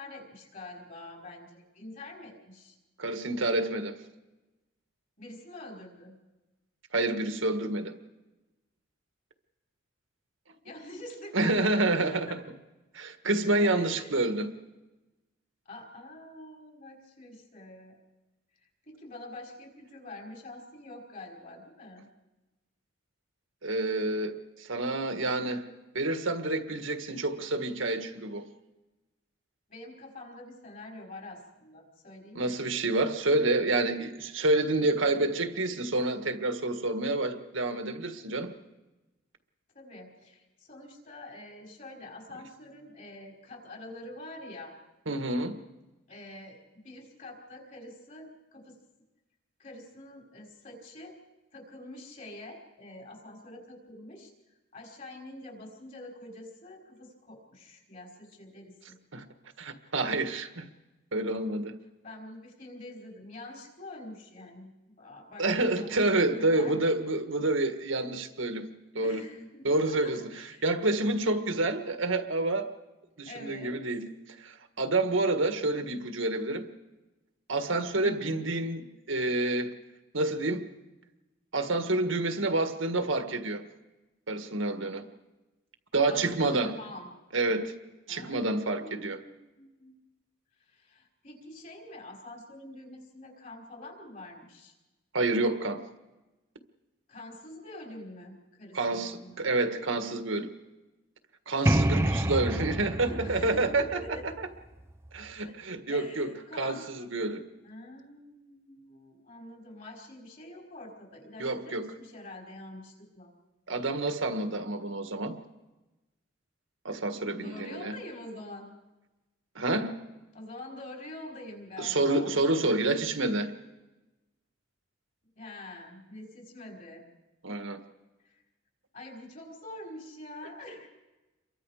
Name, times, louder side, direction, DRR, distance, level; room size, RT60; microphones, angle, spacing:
voice 1, 0.0-2.8 5.2-6.1 10.6-12.4 13.6-14.1 15.7-18.0 18.9-22.1 29.7-32.6 39.7-44.7 46.1-48.8 49.6-51.1 51.5-54.3 54.7-59.0 62.0-67.0 69.0-70.6 73.3-73.8 78.0-78.5 86.1-87.1 88.1-90.1 90.6-94.7 97.1-99.4 103.0-104.3 105.4-105.6 105.9-107.1 107.6-113.3 117.3-118.7 120.3-122.3 125.4-127.0 128.2-128.4 128.9-130.9, left 1 dB, 40° left, -1 dB, 5.1 m, -46 dB
voice 2, 3.0-4.0 6.9-7.9 11.3-12.3 12.9-14.5 23.6-25.7 25.9-28.4 32.4-38.5 45.1-45.6 59.1-59.2 59.6-60.7 61.1-61.8 65.4-68.7 69.0-69.2 69.6-70.2 70.6-72.7 73.2-74.0 74.4-76.7 77.5-79.7 80.1-80.6 81.5-83.6 84.3-85.0 85.9-86.7 87.3-87.7 88.1-89.2 95.1-95.8 98.7-100.5 101.5-104.0 105.1-106.3 106.6-107.4 111.4-111.8 113.7-115.4 116.9-117.9 119.6-119.9 121.8-123.5 127.4-127.8, right 2 dB, 75° right, 7 dB, 1.7 m, -28 dB
sound 1, 101.7-105.3, right 1 dB, 15° right, 0.7 m, -29 dB
28.5 x 23.5 x 5.0 m, 1.1 s
head